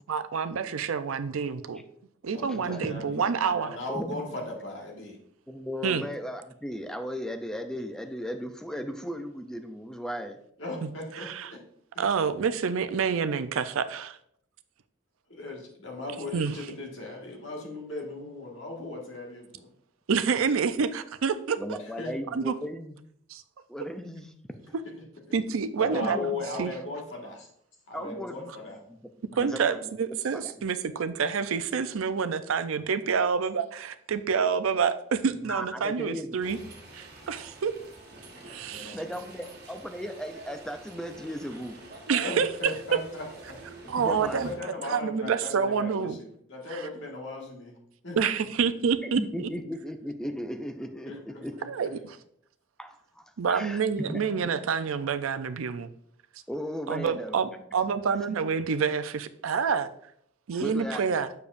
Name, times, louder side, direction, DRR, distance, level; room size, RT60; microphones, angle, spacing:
voice 1, 0.1-1.8 2.2-3.8 5.8-6.0 10.8-10.9 11.2-11.5 12.0-14.1 16.3-16.5 20.1-20.9 21.2-21.8 22.3-22.5 23.3-23.4 25.3-26.2 26.6-26.7 29.4-36.6 36.9-37.7 38.5-39.0 42.1-42.7 43.9-44.5 44.9-46.2 48.2-49.5 51.7-52.2 53.4-55.9 56.9-59.9 60.5-61.3, right 6 dB, 80° right, 11 dB, 0.5 m, -28 dB
voice 2, 2.3-3.2 3.4-5.2 10.6-11.6 11.9-12.1 15.3-19.7 21.8-22.1 25.8-27.5 27.9-28.8 33.1-33.4 37.3-37.5 38.7-39.5 41.8-41.9 42.2-43.6 44.3-48.2 51.0-51.9, left 2 dB, 65° left, -1 dB, 1.7 m, -38 dB
voice 3, 3.9-4.3 5.5-10.4 21.6-22.9 23.7-24.3 24.6-24.7 25.9-26.3 26.6-26.7 27.9-28.5 29.3-29.9 30.3-30.5 35.4-36.4 38.9-41.8 44.0-44.5 49.0-51.5 52.8-53.8 54.1-54.5 56.5-57.4 60.5-61.2, equal, 5° left, 6 dB, 0.4 m, -36 dB
sound 1, 36.4-44.6, right 2 dB, 50° right, 1.5 m, -46 dB
7.0 x 6.7 x 2.5 m, 0.68 s
head